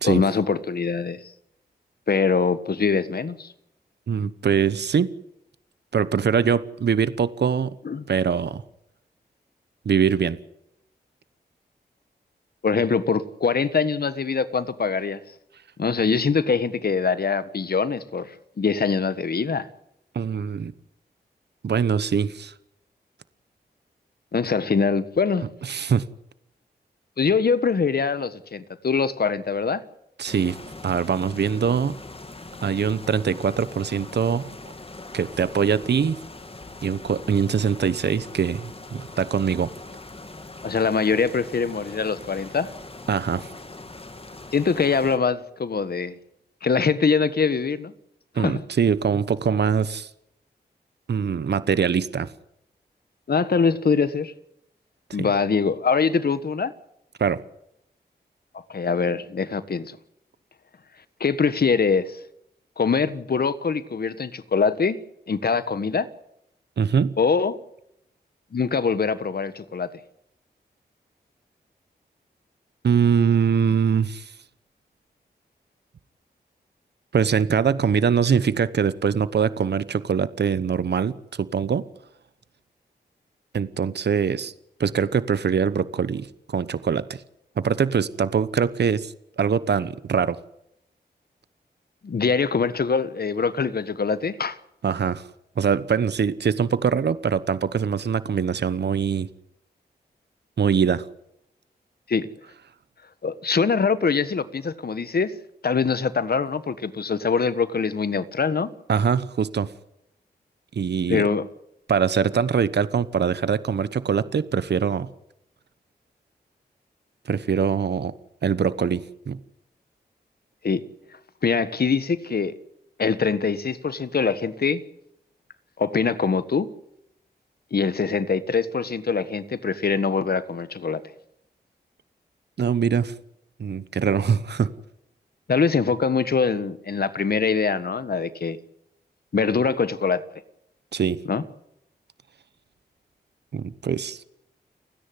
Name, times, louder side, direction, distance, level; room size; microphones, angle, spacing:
voice 1, 0.0-1.3 2.1-3.5 7.8-8.0 12.6-15.2 15.8-19.7 24.3-25.4 27.2-29.8 40.6-42.7 44.5-46.1 46.6-47.9 48.4-48.6 53.3-54.3 55.1-56.7 58.7-60.0 61.2-62.2 62.8-65.0 65.3-66.1 67.2-67.6 68.5-69.9 92.0-94.6 102.1-102.3 103.2-105.3 105.6-108.7 111.1-111.5 120.6-120.8 121.4-122.5 123.0-124.8 125.8-126.7 127.7-131.0 135.5-138.6 139.3-140.4 141.3-141.4, left 5 dB, 60° left, 1.4 m, -23 dB
voice 2, 4.1-5.1 5.9-7.7 8.1-8.6 9.8-10.4 20.1-20.7 21.6-22.5 25.6-26.0 30.2-30.6 30.8-31.9 32.6-34.5 35.1-36.2 36.8-39.7 43.1-43.5 48.3-50.1 51.1-52.3 55.2-55.3 57.2-57.4 66.8-67.1 72.8-74.3 77.1-81.8 83.5-84.5 84.8-87.2 87.6-90.4 94.8-95.2 95.6-99.3 100.6-101.0 108.9-109.7 110.7-111.2 111.9-115.1 117.3-118.1 118.4-119.4 132.6-133.1 133.6-134.7 140.9-141.2 143.5-144.2, right 7 dB, 70° right, 1.0 m, -23 dB
sound 1, 30.3-45.2, left 2 dB, 35° left, 2.6 m, -41 dB
29.5 x 10.5 x 9.7 m
cardioid pair, 55°, 18 cm